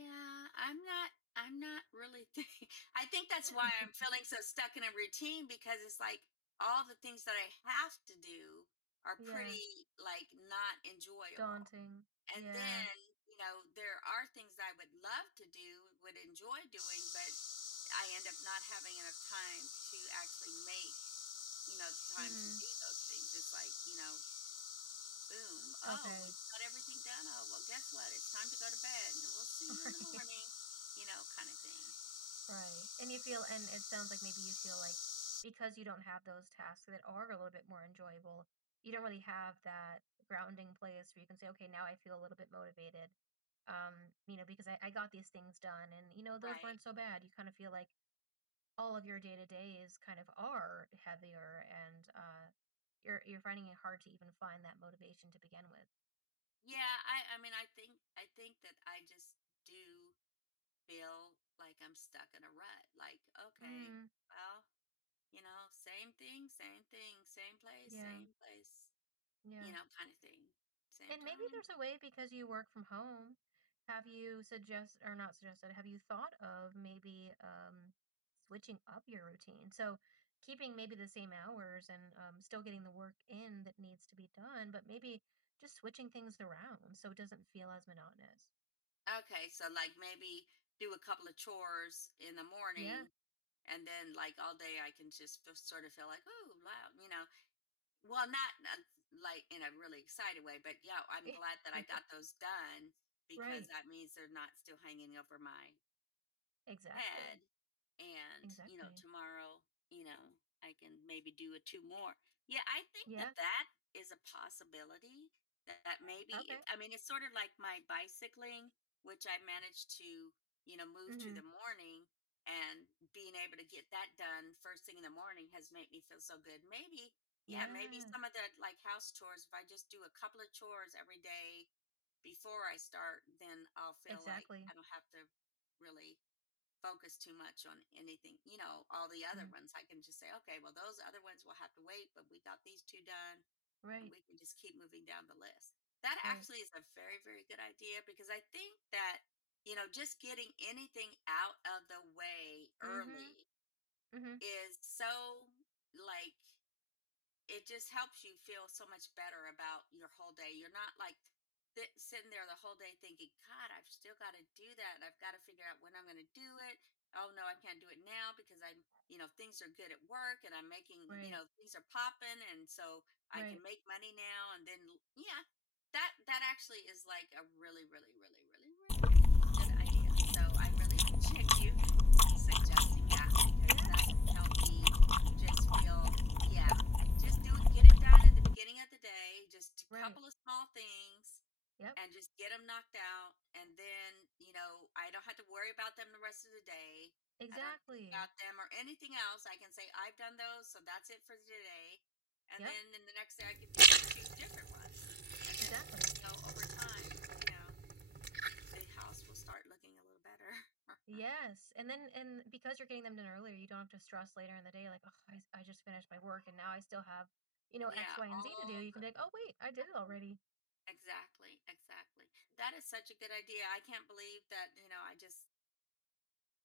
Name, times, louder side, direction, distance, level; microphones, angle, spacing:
voice 1, 0.0-6.2 6.6-8.6 9.0-11.4 12.3-17.4 17.9-20.9 21.7-24.2 25.3-30.5 31.0-31.9 46.4-46.7 56.6-59.3 59.7-60.1 60.9-63.9 64.3-64.6 65.3-68.6 69.6-70.5 71.0-71.4 89.1-93.1 93.6-97.4 98.0-98.8 99.1-102.9 103.3-105.7 106.9-107.4 108.0-109.6 109.9-110.4 110.6-112.1 112.5-113.7 113.9-115.3 115.7-118.7 119.0-120.3 120.7-122.1 122.5-122.9 123.1-127.1 127.5-131.6 132.2-134.4 134.8-135.3 135.8-136.1 136.8-143.4 144.0-145.6 146.0-149.2 149.7-153.3 154.4-155.5 155.9-156.5 157.5-161.2 161.8-166.8 167.1-168.8 169.1-173.0 173.3-175.5 175.9-182.0 182.4-184.9 185.4-186.9 187.2-191.2 192.0-197.1 197.5-197.7 198.1-202.0 202.5-205.0 205.4-205.8 206.2-207.8 208.7-211.0 217.9-219.0 220.9-225.5, left 5 dB, 45° left, 3.3 m, -48 dB
voice 2, 9.2-9.6 11.4-12.0 12.3-12.9 22.2-22.6 25.8-26.3 29.7-30.2 32.5-35.0 35.4-38.4 38.8-40.0 40.3-43.1 43.7-47.9 48.8-52.5 53.0-55.9 63.6-64.1 67.9-68.3 69.4-69.8 71.1-73.4 73.9-77.9 78.5-85.2 85.6-88.5 92.8-93.1 101.2-101.4 101.7-101.8 103.4-103.7 106.7-107.3 108.4-109.0 113.1-113.3 116.0-116.6 121.1-121.4 127.5-128.2 134.1-134.7 139.3-139.5 143.8-144.1 146.2-146.4 152.8-153.3 154.1-154.4 168.9-169.0 171.1-171.4 173.3-173.6 180.5-180.6 183.7-184.2 189.9-190.2 191.8-192.0 197.4-198.3 202.6-202.8 205.6-206.1 211.1-217.3 217.7-220.4, right 5 dB, 50° right, 6.1 m, -49 dB
sound 1, 16.8-35.4, left 7 dB, 85° left, 2.9 m, -47 dB
sound 2, 178.9-188.6, left 3 dB, 20° left, 0.8 m, -27 dB
sound 3, 203.4-209.5, right 3 dB, 35° right, 4.2 m, -36 dB
wide cardioid pair, 155°, 31 cm